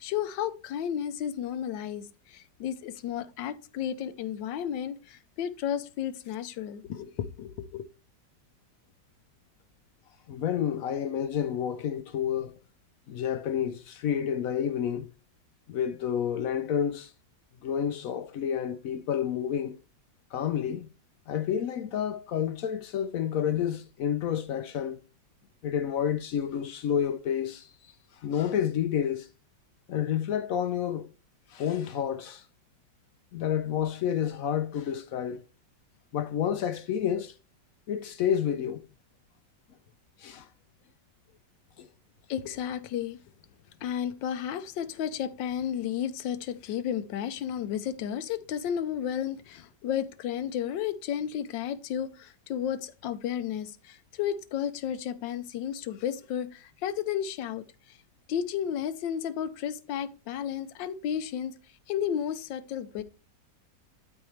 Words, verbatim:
show how kindness is normalized. These small acts create an environment where trust feels natural. When I imagine walking through a Japanese street in the evening with uh, lanterns glowing softly and people moving calmly, I feel like the culture itself encourages introspection. It invites you to slow your pace, notice details, and reflect on your own thoughts. That atmosphere is hard to describe, but once experienced, it stays with you. Exactly. And perhaps that's why Japan leaves such a deep impression on visitors. It doesn't overwhelm with grandeur, it gently guides you towards awareness. Through its culture, Japan seems to whisper rather than shout, teaching lessons about respect, balance, and patience in the most subtle way.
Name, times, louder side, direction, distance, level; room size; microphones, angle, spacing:
voice 1, 0.0-7.9 42.3-43.2 43.8-58.0 58.3-61.6 61.9-63.0, left 9 dB, 85° left, 1.4 m, -33 dB
voice 2, 10.3-12.5 13.1-15.1 15.7-17.1 17.6-19.8 20.3-20.9 21.3-25.0 25.6-27.7 28.1-29.3 29.9-31.1 31.5-32.4 33.3-35.4 36.1-37.3 37.9-38.8 40.2-40.5 41.8-41.9, left 9 dB, 70° left, 0.8 m, -29 dB
12.5 x 4.5 x 3.1 m
omnidirectional pair, 1.9 m